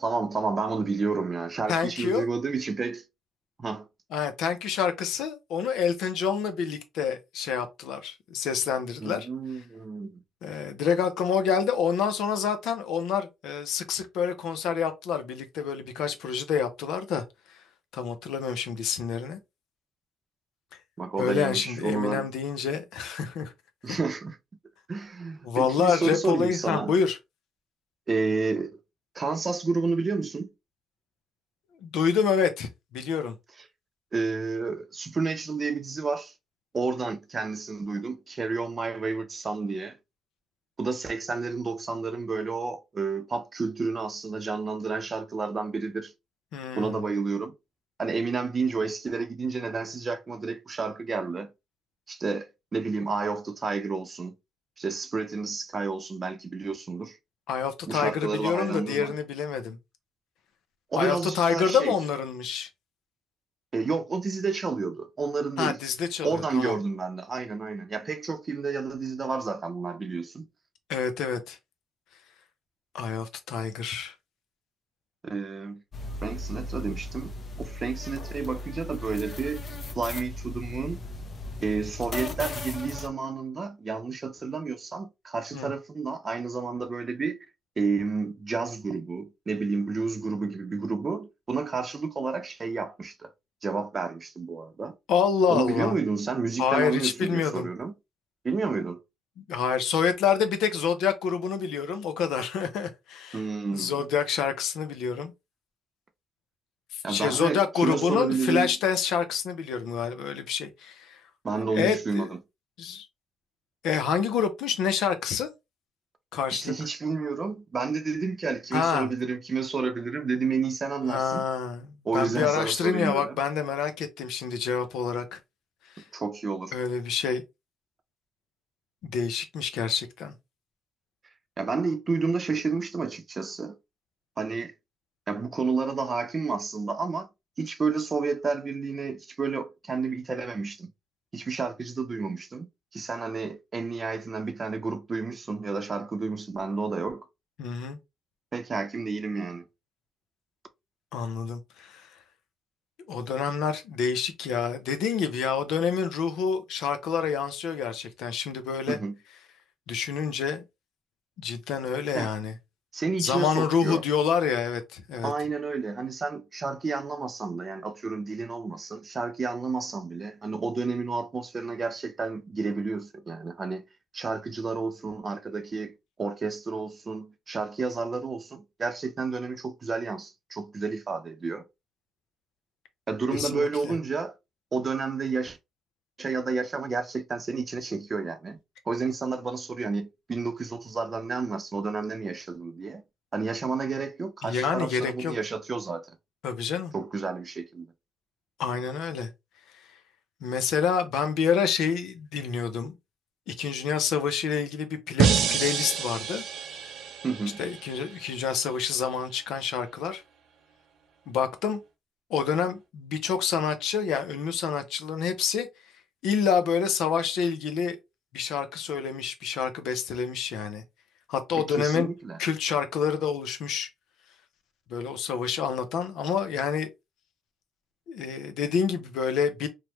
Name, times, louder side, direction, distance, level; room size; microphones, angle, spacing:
voice 1, 0.0-3.0 3.6-3.9 9.0-10.2 21.0-22.3 23.8-24.4 24.9-26.9 28.1-28.7 29.1-30.5 34.1-36.3 36.7-40.0 40.8-46.1 46.7-47.5 48.0-51.5 52.1-54.3 54.8-57.2 57.9-59.1 60.9-61.9 63.7-65.8 66.2-70.5 75.2-75.8 76.2-77.3 77.6-79.6 80.0-81.0 81.6-87.5 87.8-93.3 93.6-94.9 95.5-97.9 98.4-99.0 103.3-104.1 107.0-108.7 111.4-112.4 116.5-121.4 122.0-123.4 126.1-126.7 131.6-133.8 134.4-134.7 135.3-137.3 137.6-140.9 141.3-142.7 142.9-147.3 148.5-149.6 158.9-159.1 162.1-162.3 162.9-164.0 165.2-173.8 174.1-175.9 176.2-181.6 183.1-184.3 184.7-185.6 186.2-188.6 188.9-193.0 193.3-196.1 196.9-197.9 207.2-207.6 221.5-222.4, right 4 dB, 35° right, 0.6 m, -30 dB
voice 2, 1.7-2.2 4.1-9.3 10.4-17.2 17.9-19.4 21.2-23.5 23.9-24.0 25.4-27.2 31.8-33.3 46.5-47.0 57.5-59.8 61.0-62.7 65.6-66.7 70.9-71.6 72.9-74.1 85.5-85.7 95.1-95.9 96.6-97.7 99.5-103.4 103.7-105.3 106.9-111.2 111.5-112.3 112.8-113.1 113.8-115.5 116.3-116.7 118.7-119.1 121.1-125.4 126.0-126.1 126.7-127.4 129.0-130.3 147.6-148.0 151.1-152.1 153.1-159.0 159.9-160.6 161.4-162.5 163.2-165.3 183.3-183.9 194.4-195.3 196.4-196.9 198.6-199.3 200.4-202.9 203.5-206.4 207.6-210.2 211.3-211.8 212.3-215.7 216.2-218.0 218.3-220.8 221.3-222.1 222.4-223.9 224.9-226.9 228.1-229.7, left 7 dB, 90° left, 0.5 m, -27 dB
sound 1, 75.9-83.1, left 2 dB, 45° left, 0.5 m, -36 dB
sound 2, 205.2-208.3, right 7 dB, 80° right, 0.6 m, -27 dB
3.0 x 2.1 x 2.9 m
cardioid pair, 90°, 0 cm